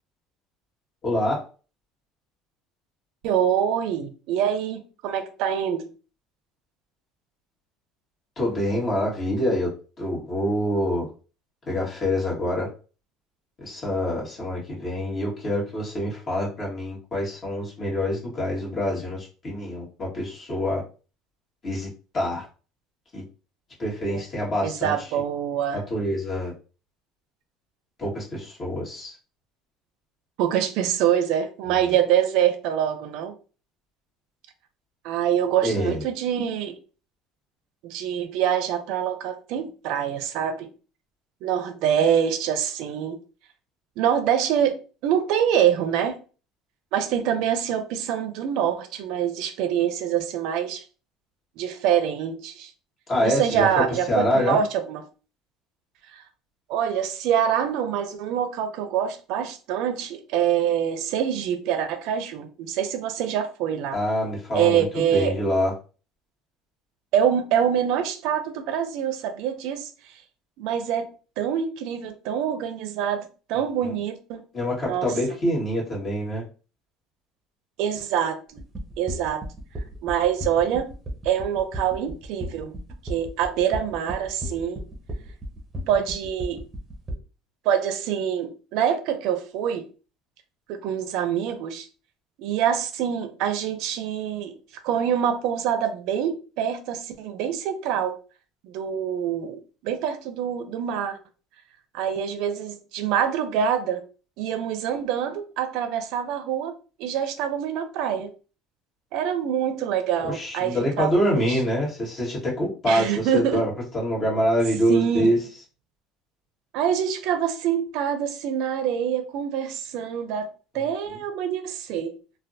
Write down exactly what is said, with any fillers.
Olá, Oi, e aí, como é que tá indo? tô bem, maravilha. Eu, eu vou pegar férias agora, essa semana que vem, e eu quero que você me fale para mim quais são os melhores lugares do Brasil, na sua opinião, para uma pessoa visitar, que de preferência tenha Coisa bastante boa. natureza, poucas pessoas. Poucas pessoas, é? Uma ilha deserta logo, não? Ah, eu gosto É, muito de, de viajar para local que tem praia, sabe? Nordeste, assim. Nordeste não tem erro, né? Mas tem também, assim, a opção do norte, umas experiências, assim, mais diferentes. ah, é? Você Você já foi já, pro já foi pro Ceará já? norte alguma? Olha, Ceará não, mas um local que eu gosto bastante é Sergipe, Aracaju. Não sei se você já foi lá. Ah, me falam muito bem de É, lá. é, o, é o menor estado do Brasil, sabia disso? Mas é tão incrível, tão organizado, tão Uhum. bonito. É uma capital bem Nossa, pequenininha também, né? exato, exato. Mas olha, é um local incrível, porque a beira-mar, assim, pode, pode assim, na época que eu fui, fui com uns amigos e assim a gente ficou em uma pousada bem perto, assim, bem central do, bem perto do, do mar. Aí às vezes de madrugada íamos andando, atravessava a rua e já estávamos na praia. Era muito legal. Oxi, não Aí dá nem pra dormir, ficávamos, né? Você se sente até culpado se você dorme, quando você tá num lugar maravilhoso sim. desses. Aí a gente ficava sentado assim na areia, conversando até Uhum. amanhecer.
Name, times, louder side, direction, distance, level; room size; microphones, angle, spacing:
voice 1, 1.0-1.5 8.4-9.7 10.0-11.1 11.7-12.7 13.6-20.8 21.6-21.9 22.1-22.4 23.1-23.2 23.8-25.1 25.7-26.5 28.0-29.1 31.7-31.8 35.6-36.0 53.1-53.7 54.1-54.6 63.9-65.7 73.8-73.9 74.5-76.4 110.2-115.4 121.1-121.2, equal, 35° left, 1.6 m, -25 dB
voice 2, 3.2-5.9 24.1-24.2 24.6-25.8 30.4-33.3 35.0-36.8 37.8-40.7 41.4-43.2 44.0-46.2 46.9-50.8 51.6-52.7 53.2-55.0 56.1-56.2 56.7-64.0 64.5-65.3 67.1-69.9 70.6-74.4 74.8-75.1 77.8-78.4 79.0-79.4 80.0-80.9 81.2-82.7 83.0-84.8 85.9-86.6 87.7-89.9 90.7-91.9 92.4-94.5 94.8-98.1 98.6-101.2 101.9-104.0 104.4-106.7 107.0-108.3 109.1-111.6 112.9-113.6 114.9-115.4 116.7-120.5 120.7-122.1, right 9 dB, 70° right, 0.4 m, -25 dB
sound 1, 78.6-87.2, equal, 20° right, 0.7 m, -34 dB
3.3 x 2.2 x 2.6 m
cardioid pair, 125°, 0 cm